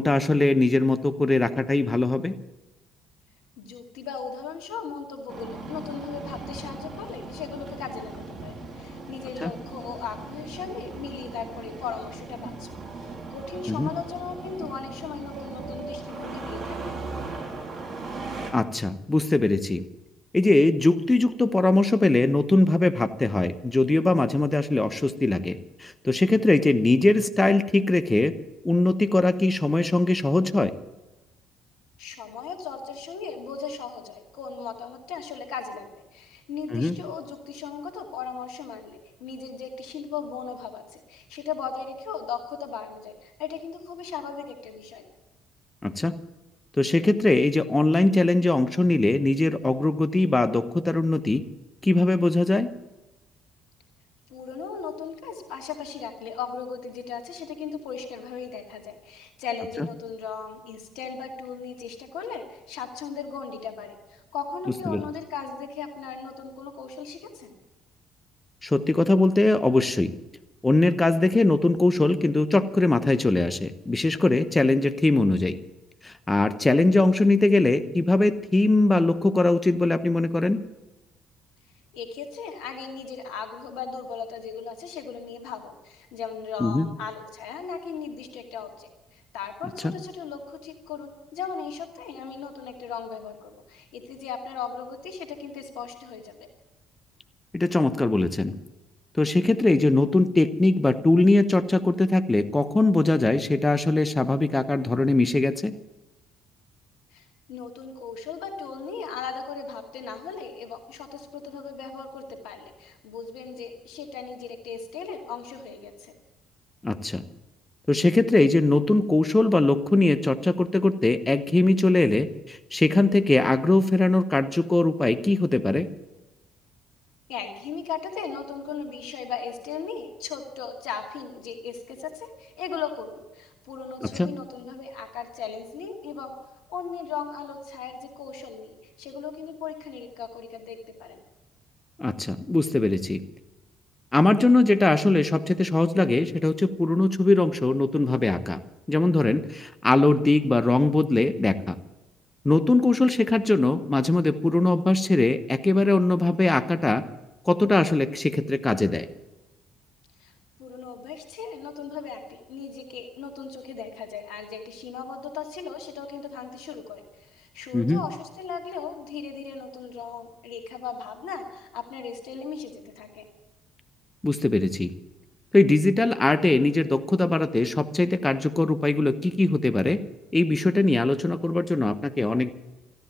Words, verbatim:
ওটা আসলে নিজের মতো করে রাখাটাই ভালো হবে? যুক্তি বা উদাহরণ সহ মন্তব্যগুলো নতুনভাবে ভাবতে সাহায্য করলে সেগুলোকে কাজে লাগাতে পারেন। নিজের আচ্ছা। লক্ষ্য ও আগ্রহের সঙ্গে মিলিয়ে তারপরে পরামর্শটা বাছুন। কঠিন হু, হু। সমালোচনাও কিন্তু অনেক সময় নতুন নতুন দৃষ্টিভঙ্গি দিয়ে থাকে। আচ্ছা, বুঝতে পেরেছি। এই যে যুক্তিযুক্ত পরামর্শ পেলে নতুনভাবে ভাবতে হয়, যদিও বা মাঝে, মাঝে আসলে অস্বস্তি লাগে। তো সেক্ষেত্রে এই যে নিজের স্টাইল ঠিক রেখে উন্নতি করা কি সময়ের সঙ্গে সহজ হয়? সময় ও চর্চার সঙ্গে বোঝা সহজ হয় কোন মতামতটা আসলে কাজে লাগবে। হু, হু। নির্দিষ্ট ও যুক্তিসঙ্গত পরামর্শ মানলে নিজের যে একটি শিল্প মনোভাব আছে সেটা বজায় রেখেও দক্ষতা বাড়ানো যায়। আর এটা কিন্তু খুবই স্বাভাবিক একটা বিষয়। আচ্ছা। তো সেক্ষেত্রে এই যে অনলাইন চ্যালেঞ্জে অংশ নিলে নিজের অগ্রগতি বা দক্ষতার উন্নতি কিভাবে বোঝা যায়? পুরনো ও নতুন কাজ পাশাপাশি রাখলে অগ্রগতি যেটা আছে সেটা কিন্তু পরিষ্কারভাবেই দেখা যায়। চ্যালেঞ্জে আচ্ছা, নতুন রং, স্টাইল বা টুল নিয়ে চেষ্টা করলে স্বাচ্ছন্দ্যের গণ্ডিটা বাড়ে। কখনো কি বুঝতে পেরেছি। অন্যদের কাজ দেখে আপনার নতুন কোনো কৌশল শিখেছেন? সত্যি কথা বলতে অবশ্যই। অন্যের কাজ দেখে নতুন কৌশল কিন্তু চট করে মাথায় চলে আসে। বিশেষ করে চ্যালেঞ্জের থিম অনুযায়ী। আর চ্যালেঞ্জে অংশ নিতে গেলে কিভাবে থিম বা লক্ষ্য করা উচিত বলে আপনি মনে করেন? এক্ষেত্রে আগে নিজের আগ্রহ বা দুর্বলতা যেগুলো আছে সেগুলো নিয়ে ভাবুন। যেমন হু, রং, হু। আলো ছায়া নাকি নির্দিষ্ট একটা অবজেক্ট। তারপর আচ্ছা, ছোট ছোট লক্ষ্য ঠিক করুন। যেমন এই সপ্তাহে আমি নতুন একটা রং ব্যবহার করব। এতে যে আপনার অগ্রগতি সেটা কিন্তু স্পষ্ট হয়ে যাবে। এটা চমৎকার বলেছেন। তো সেক্ষেত্রে এই যে নতুন টেকনিক বা টুল নিয়ে চর্চা করতে থাকলে কখন বোঝা যায় সেটা আসলে স্বাভাবিক আকার ধরনে মিশে গেছে? নতুন কৌশল বা টুল নিয়ে আলাদা করে ভাবতে না হলে এবং স্বতঃস্ফূর্তভাবে ব্যবহার করতে পারলে বুঝবেন যে সেটা নিজের একটা স্টাইলের অংশ হয়ে গেছে। আচ্ছা। তো সেক্ষেত্রে এই যে নতুন কৌশল বা লক্ষ্য নিয়ে চর্চা করতে, করতে একঘেয়েমি চলে এলে সেখান থেকে আগ্রহ ফেরানোর কার্যকর উপায় কি হতে পারে? একঘেয়েমি কাটাতে নতুন কোনো বিষয় বা স্টাইল নিয়ে ছোট্ট চাফিন যে স্কেচ আছে এগুলো করুন। পুরোনো আচ্ছা, ছবি নতুনভাবে আঁকার চ্যালেঞ্জ নিন এবং অন্যের রং আলো ছায়ার যে কৌশল নিন সেগুলো কিন্তু পরীক্ষা নিরীক্ষা করিকা দেখতে পারেন। আচ্ছা, বুঝতে পেরেছি। আমার জন্য যেটা আসলে সবচাইতে সহজ লাগে সেটা হচ্ছে পুরনো ছবির অংশ নতুনভাবে আঁকা। যেমন ধরেন আলোর দিক বা রং বদলে দেখা। নতুন কৌশল শেখার জন্য মাঝে মধ্যে পুরনো অভ্যাস ছেড়ে একেবারে অন্যভাবে আঁকাটা কতটা আসলে সেক্ষেত্রে কাজে দেয়? পুরোনো অভ্যাস ছেড়ে নতুন ভাবে আঁকলে নিজেকে নতুন চোখে দেখা যায় আর যে একটা সীমাবদ্ধতা ছিল সেটাও কিন্তু ভাঙতে শুরু করে। হুম, শুরুতে হুম। অস্বস্তি লাগলেও ধীরে ধীরে নতুন রং, রেখা বা ভাবনা আপনার স্টাইলে মিশে যেতে থাকে। বুঝতে পেরেছি। তো এই ডিজিটাল আর্টে নিজের দক্ষতা বাড়াতে সবচাইতে কার্যকর উপায়গুলো কি, কি হতে পারে? এই বিষয়টা নিয়ে আলোচনা করবার জন্য আপনাকে অনেক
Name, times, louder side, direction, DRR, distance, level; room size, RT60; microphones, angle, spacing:
voice 1, 0.0-2.3 9.4-9.5 13.7-13.9 18.5-19.8 20.3-28.3 28.6-30.7 36.7-36.9 45.8-46.1 46.8-51.4 51.8-52.7 59.8-59.9 64.9-65.0 68.6-70.1 70.6-75.6 76.0-80.6 86.6-86.9 89.8-89.9 97.5-98.5 99.2-105.7 116.8-117.2 117.9-125.9 134.0-134.3 142.0-143.2 144.1-148.6 148.9-151.8 152.4-157.0 157.4-159.1 167.7-168.0 174.2-174.9 175.5-180.0 180.3-182.5, left 2 dB, 20° left, 11 dB, 1.0 m, -21 dB
voice 2, 3.6-16.9 32.0-45.1 54.3-67.5 81.9-96.5 107.1-116.1 127.3-136.4 136.7-141.2 160.2-160.3 160.6-173.2, left 6 dB, 75° left, 4 dB, 2.2 m, -37 dB
Engine starting, 5.3-18.5, right 3 dB, 50° right, 3.3 m, -38 dB
13.5 x 10.5 x 9.1 m, 1.0 s
hypercardioid pair, 55°, 0 cm